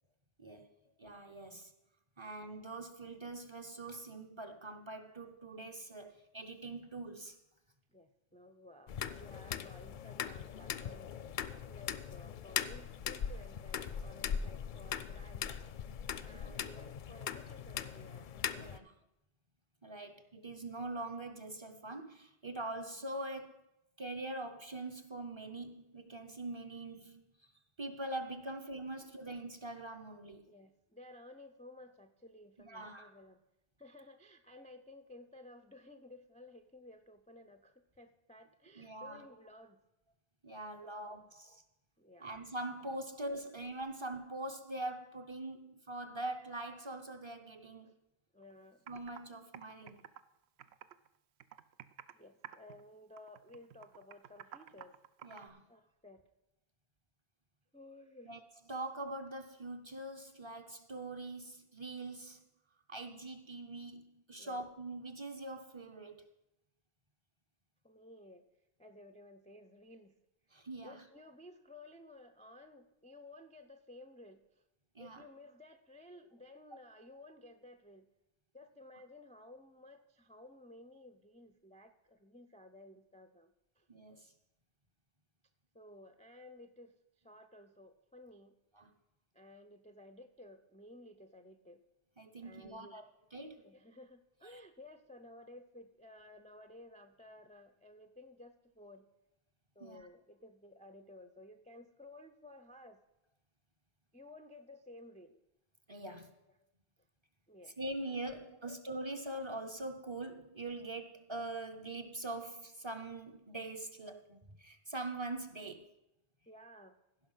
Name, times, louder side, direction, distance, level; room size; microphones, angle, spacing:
voice 1, 1.0-1.7 2.2-7.4 16.3-16.5 18.6-18.8 19.8-23.5 24.0-27.2 27.8-30.5 32.6-33.1 38.8-39.2 40.4-41.6 42.2-47.9 48.9-50.0 55.2-55.6 58.3-58.4 58.7-62.4 62.9-64.0 64.3-66.3 70.5-71.0 75.0-75.2 83.9-84.3 88.8-88.9 92.2-93.0 93.3-93.6 99.8-100.1 105.9-106.3 107.8-115.9, right 2 dB, 30° right, 0.7 m, -43 dB
voice 2, 7.9-11.2 11.7-18.9 20.0-20.1 30.5-33.4 33.8-39.8 40.8-41.6 42.0-42.3 47.8-48.0 48.3-48.8 52.1-55.0 55.7-56.2 57.7-58.4 64.4-64.6 67.8-68.5 68.8-70.2 70.8-74.6 75.0-78.1 78.5-83.9 85.7-86.9 87.2-88.5 89.3-91.8 92.4-93.2 93.6-99.1 99.8-103.0 104.1-105.4 106.6-106.7 107.5-107.8 108.4-108.8 116.5-117.0, left 1 dB, 10° left, 0.4 m, -56 dB
sound 1, 8.9-18.8, left 8 dB, 60° left, 0.6 m, -40 dB
Computer keyboard, 48.4-48.5 48.9-49.2 49.5-51.1 51.4-52.2 52.4-52.8 53.2-55.5, right 10 dB, 90° right, 0.8 m, -52 dB
16.0 x 5.6 x 5.5 m
omnidirectional pair, 1.0 m